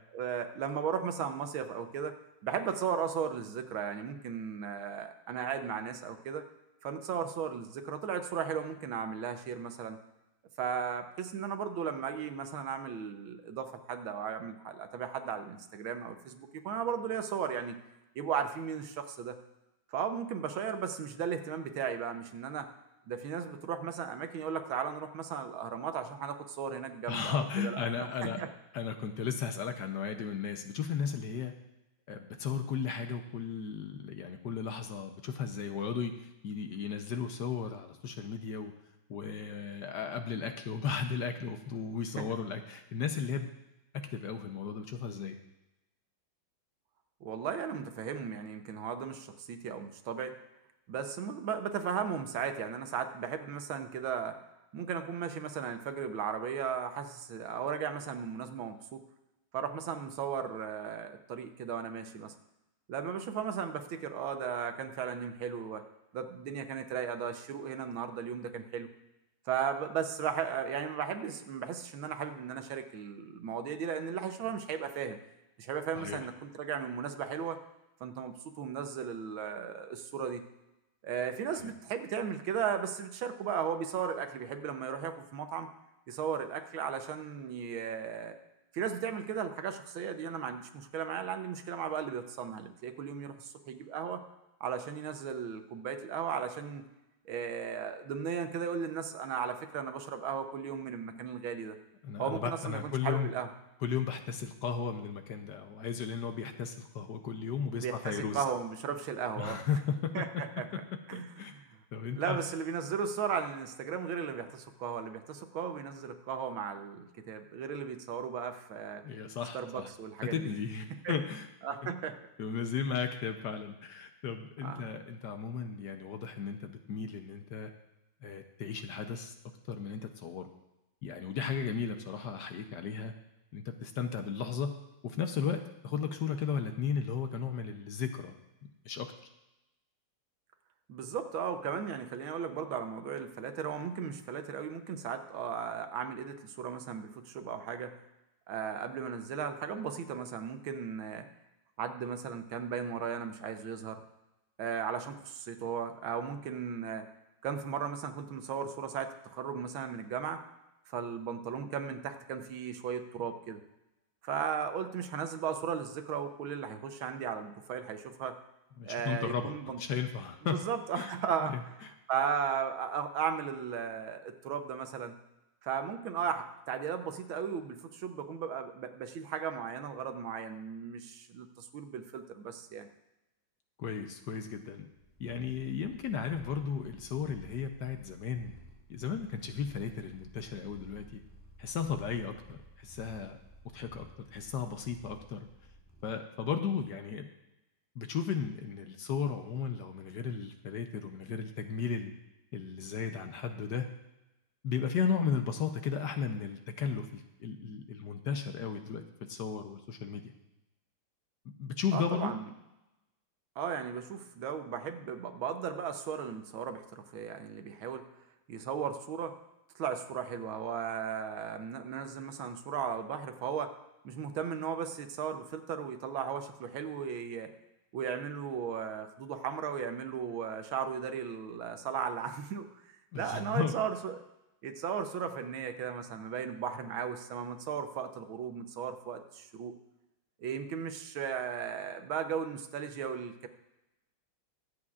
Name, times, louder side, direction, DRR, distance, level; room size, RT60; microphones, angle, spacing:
voice 1, 0.1-2.1 2.4-6.4 6.8-10.0 10.6-17.8 18.1-19.4 19.9-22.7 23.1-28.5 42.2-42.3 47.2-50.4 50.9-54.4 54.7-59.0 59.5-62.3 62.9-65.8 66.1-68.9 69.5-75.2 75.6-77.6 78.0-80.4 81.0-85.7 86.1-88.4 88.7-94.2 94.6-96.9 97.2-101.8 102.2-103.5 107.7-109.6 110.1-110.7 111.1-111.3 112.2-119.0 119.5-120.5 121.0-121.2 121.6-122.2 124.6-124.8 140.9-148.0 148.5-151.3 151.8-154.0 154.6-157.1 157.4-160.4 160.9-163.6 164.2-168.4 168.8-169.8 170.5-171.6 172.1-175.2 175.6-182.9 211.9-212.5 213.6-218.1 218.5-219.4 219.8-223.8 224.0-227.5 227.9-234.2 234.6-239.8 240.4-243.5, right 7 dB, 80° right, 8 dB, 1.6 m, -36 dB
voice 2, 27.1-28.4 28.7-31.5 32.1-38.7 39.1-43.5 43.9-45.4 75.9-76.3 81.5-81.7 102.0-103.3 103.8-108.4 109.4-110.4 111.1-111.5 111.9-112.4 119.0-119.9 120.2-121.5 121.8-121.9 122.4-127.7 128.2-129.3 129.7-130.5 131.0-133.1 133.5-134.7 135.0-138.4 138.6-139.1 168.8-169.5 169.8-170.6 171.0-171.1 171.4-171.9 183.8-184.9 185.2-188.5 188.9-191.2 191.6-193.4 193.7-195.5 196.0-197.3 197.9-202.1 202.5-203.9 204.6-210.3 211.6-212.3 233.1-233.7, left 7 dB, 65° left, 7 dB, 1.2 m, -35 dB
Purr, 184.9-196.2, right 1 dB, 10° left, 1.3 m, -55 dB
23.5 x 8.0 x 2.4 m, 0.95 s
omnidirectional pair, 2.2 m